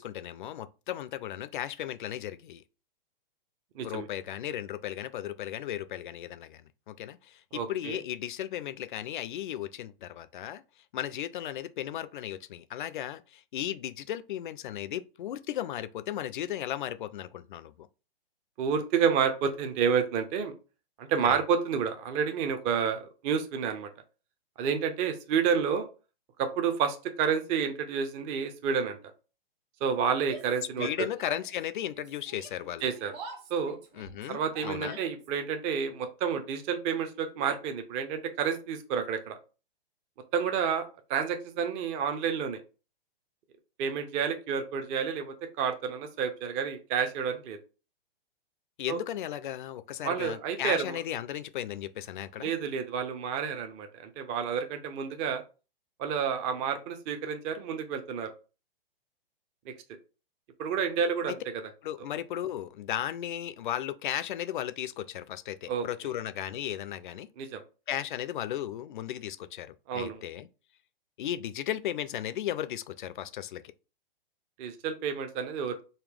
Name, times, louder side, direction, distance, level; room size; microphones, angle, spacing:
voice 1, 0.0-2.6 3.8-10.6 10.9-17.9 21.2-21.4 30.8-32.9 34.0-35.0 48.8-52.5 61.3-61.4 61.8-67.3 67.9-70.5 71.2-73.6, left 11 dB, 55° left, 0.4 m, -35 dB
voice 2, 3.8-4.1 7.5-8.0 18.6-20.5 21.0-23.9 24.6-25.9 26.4-29.0 29.8-31.1 32.8-33.1 33.5-33.8 34.3-39.4 40.3-42.6 43.8-47.6 48.9-49.0 50.0-51.0 52.4-55.4 56.0-58.3 59.7-59.8 60.6-61.4 65.7-65.9 67.4-67.6 69.9-70.2 74.6-75.8, right 7 dB, 20° right, 0.5 m, -30 dB
Yell, 30.2-31.6 31.9-35.4, right 5 dB, 45° right, 1.3 m, -47 dB
3.9 x 2.2 x 3.4 m
hypercardioid pair, 125°, 30 cm